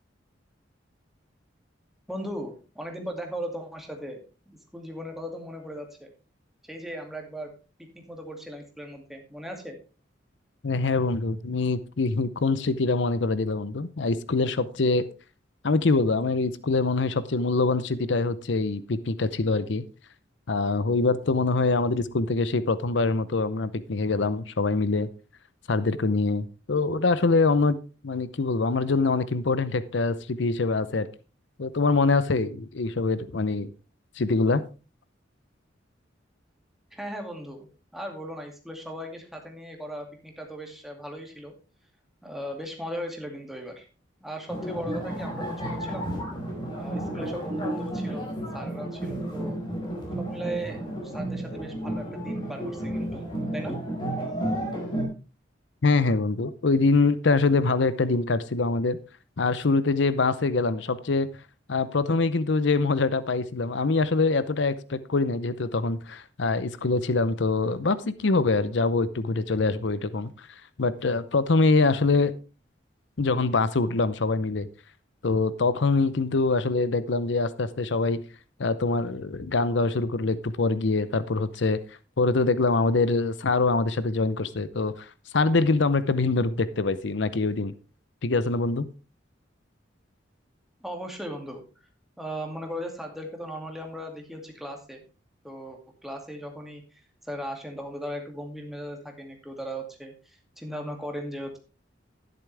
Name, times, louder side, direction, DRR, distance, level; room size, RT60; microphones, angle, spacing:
voice 1, 2.1-6.1 6.6-7.5 7.8-9.8 36.9-41.5 42.2-43.9 44.2-46.1 46.7-49.6 50.2-50.8 51.0-53.2 53.5-53.7 90.8-91.6 92.2-95.0 95.4-96.8 97.2-101.6, equal, ahead, 2 dB, 2.3 m, -37 dB
voice 2, 10.6-15.0 15.6-19.8 20.5-25.1 25.7-27.8 28.0-31.1 31.6-33.7 34.2-34.6 55.8-59.0 59.4-61.3 61.7-70.5 70.8-72.3 73.2-74.7 75.2-78.2 78.6-81.8 82.2-85.1 85.3-87.7 88.2-88.9, left 3 dB, 70° left, 15 dB, 0.7 m, -24 dB
sound 1, 44.5-55.0, right 1 dB, 25° left, 4.8 m, -32 dB
11.5 x 10.5 x 3.4 m, 0.33 s
head